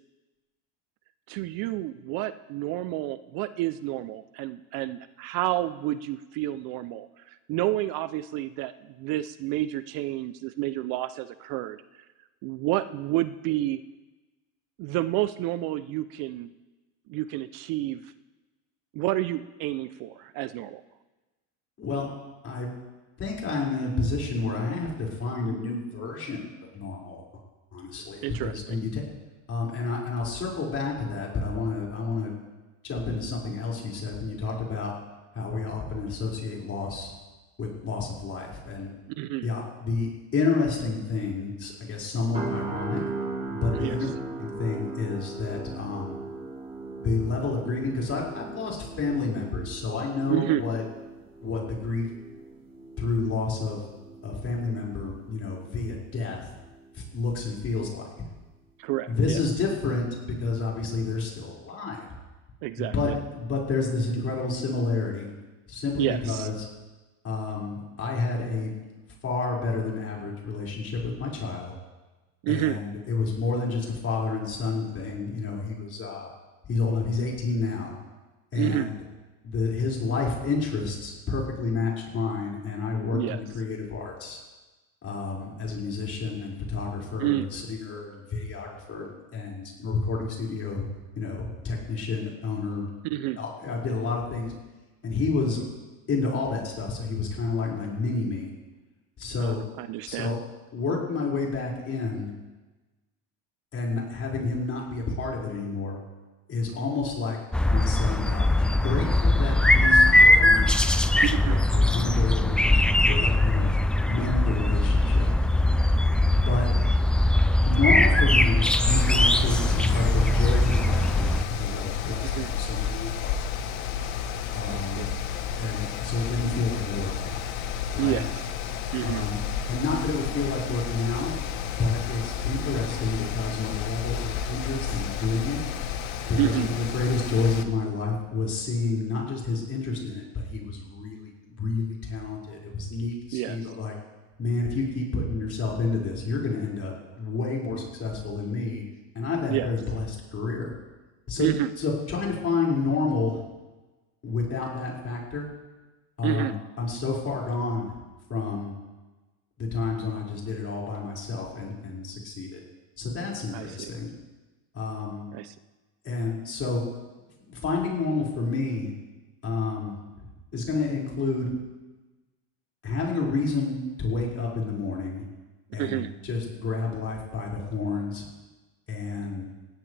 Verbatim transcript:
to you, what normal, what is normal, and and how would you feel normal? Knowing obviously that this major change, this major loss has occurred, what would be the most normal you can you can achieve? What are you aiming for as normal? Well, I think I'm in a position where I have to find a new version of normal, honestly. Interesting. And you take, um, and, I, and I'll circle back to that, but I want to I want to jump into something else you said when you talked about how we often associate loss with loss of life, and mm-hmm. yeah, the interesting things, I guess, somewhat ironic, but the yes. interesting thing is that um, the level of grieving, because I've, I've lost family members, so I know mm-hmm. what what the grief through loss of a family member, you know, via death, looks and feels like. Correct. This yeah. is different because obviously they're still alive. Exactly. But but there's this incredible similarity, simply yes. because um, I had a far better than average relationship with my child, mm-hmm. and it was more than just a father and son thing. You know, he was uh, he's old enough; he's eighteen now, and. Mm-hmm. The, his life interests perfectly matched mine, and I worked yes. in the creative arts um, as a musician and photographer mm. and singer, and videographer, and recording studio, you know, technician, owner. Mm-hmm. I did a lot of things, and he was into all that stuff, so he was kind of like my mini-me. So I understand. So working my way back in and having him not be a part of it anymore is almost like saying, break that piece of relationship. But normal for me is so it didn't feel like work. Right? Yeah. Mm-hmm. Um, and not that it would feel like work now, but it's interesting because when I was interested in doing it, because mm-hmm. one of the greatest joys of my life was seeing not just his interest in it, but he was really, really talented. It was neat to see, yes. like, man, if you keep putting yourself into this, you're going to end up way more successful than me. And I've had yes. a very blessed career. So, mm-hmm. so trying to find normal without that factor, um, mm-hmm. I'm so far gone from the times when I just did it all by myself and, and succeeded. So that's interesting. Um, I see. And so finding normal for me um, is going to include having a reason to wake up in the morning and mm-hmm. just grab life by the horns and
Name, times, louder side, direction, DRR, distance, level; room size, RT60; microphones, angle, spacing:
voice 1, 1.3-11.8 12.4-13.8 14.8-16.5 17.1-18.1 18.9-20.8 28.2-28.8 39.2-39.5 43.7-44.0 50.3-50.6 58.8-59.4 62.6-63.1 66.0-66.5 72.4-72.8 78.5-78.9 83.1-83.4 87.2-87.5 93.0-93.4 99.4-100.4 111.3-111.6 122.2-122.5 124.7-125.1 128.0-128.5 128.9-129.3 136.4-136.7 143.3-143.6 149.5-149.7 151.4-151.7 156.2-156.5 163.5-163.9 165.3-165.5 175.8-176.1, right 16 dB, 60° right, 14 dB, 0.7 m, -29 dB
voice 2, 21.8-22.1 22.4-22.7 23.2-26.5 26.7-27.2 27.7-29.0 29.5-32.3 32.8-34.9 35.3-37.1 37.6-38.9 39.4-43.0 43.5-44.1 44.4-46.2 47.0-50.8 51.4-52.1 53.0-53.8 54.2-56.6 56.9-58.0 59.1-62.1 62.8-65.3 65.7-66.6 67.2-68.7 69.2-71.7 72.5-76.3 76.7-77.9 78.5-78.9 79.4-84.4 85.0-90.9 91.2-92.9 93.4-94.5 95.0-95.6 96.1-98.5 99.2-99.6 100.1-100.4 100.7-102.3 103.7-106.0 106.5-107.4 107.6-113.7 114.0-115.3 116.3-116.7 117.6-123.4 124.5-125.2 125.6-127.3 127.9-128.2 129.0-129.4 129.7-131.4 131.6-135.6 136.3-143.9 144.4-148.8 149.1-150.7 151.3-153.4 154.2-155.5 156.2-157.9 158.3-158.7 159.6-162.6 163.0-164.1 164.7-165.2 166.0-166.8 167.5-168.9 169.4-170.0 170.5-171.5 172.8-175.2 175.7-178.3 178.9-179.4, left 4 dB, 35° left, -4 dB, 5.7 m, -29 dB
sound 1, 42.3-56.3 56.7-56.9, right 3 dB, 15° right, 3.2 m, -38 dB
sound 2, 107.5-121.4, left 1 dB, 5° left, 0.4 m, -21 dB
Mechanical fan, 118.9-137.6, left 8 dB, 90° left, 1.4 m, -31 dB
20.0 x 16.5 x 3.4 m, 1.2 s
supercardioid pair, 115°, 39 cm